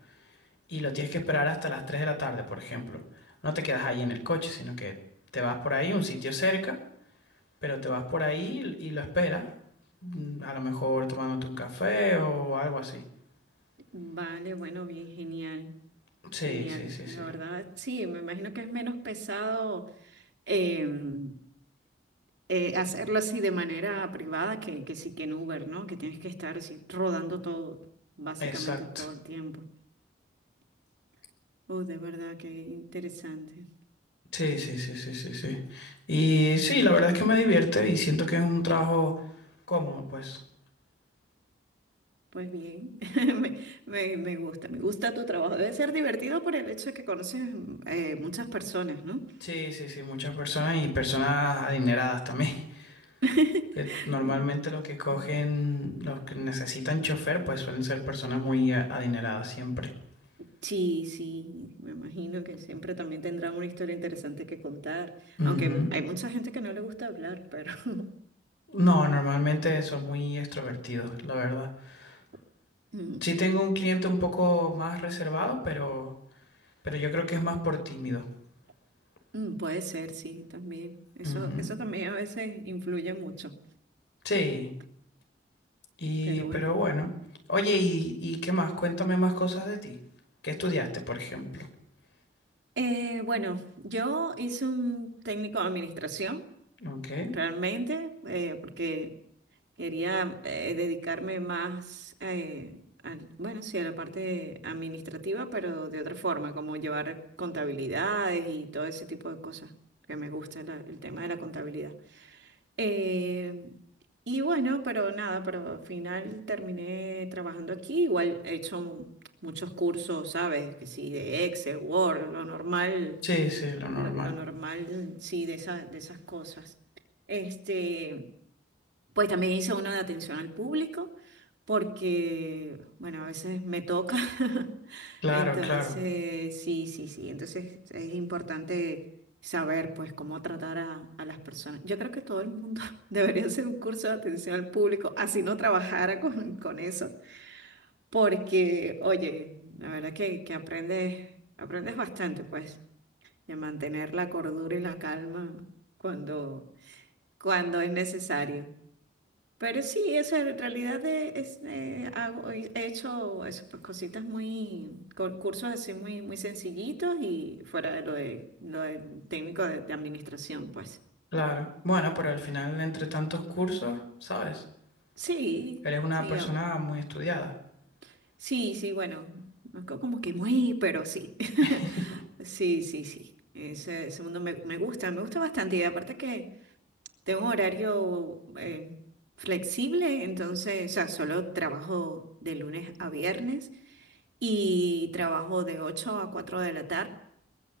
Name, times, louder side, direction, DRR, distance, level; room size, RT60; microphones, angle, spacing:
voice 1, 0.7-3.0 3.4-4.9 5.3-6.8 7.6-9.5 10.0-13.0 16.3-17.3 28.4-29.1 34.3-39.1 39.7-40.4 49.4-53.0 53.8-59.9 65.4-65.9 68.7-72.2 73.2-76.1 76.8-78.3 81.2-81.7 84.2-84.7 86.0-87.1 87.5-90.0 90.4-91.7 96.8-97.3 123.2-124.3 135.2-135.9 171.3-174.6 175.8-177.5 181.6-181.7, left 1 dB, 85° left, 7 dB, 6.1 m, -29 dB
voice 2, 13.9-15.7 16.5-19.9 20.1-21.3 22.5-27.8 28.2-29.6 31.7-33.7 42.3-49.3 53.2-54.4 60.6-68.1 72.9-73.3 79.3-83.5 86.2-86.7 92.8-96.4 97.3-99.1 99.8-109.7 110.1-112.4 112.8-113.7 114.3-119.0 119.4-123.2 124.0-126.7 127.3-128.3 129.2-139.0 139.4-147.8 148.1-152.7 153.5-155.6 156.0-157.0 157.4-158.7 159.6-171.0 175.2-175.8 176.2-176.5 178.4-179.4 179.7-183.3 183.5-186.5 187.3-188.9 189.4-193.7 194.4-197.1, right 2 dB, 85° right, 4 dB, 3.2 m, -32 dB
22.5 x 22.5 x 8.4 m, 0.70 s
head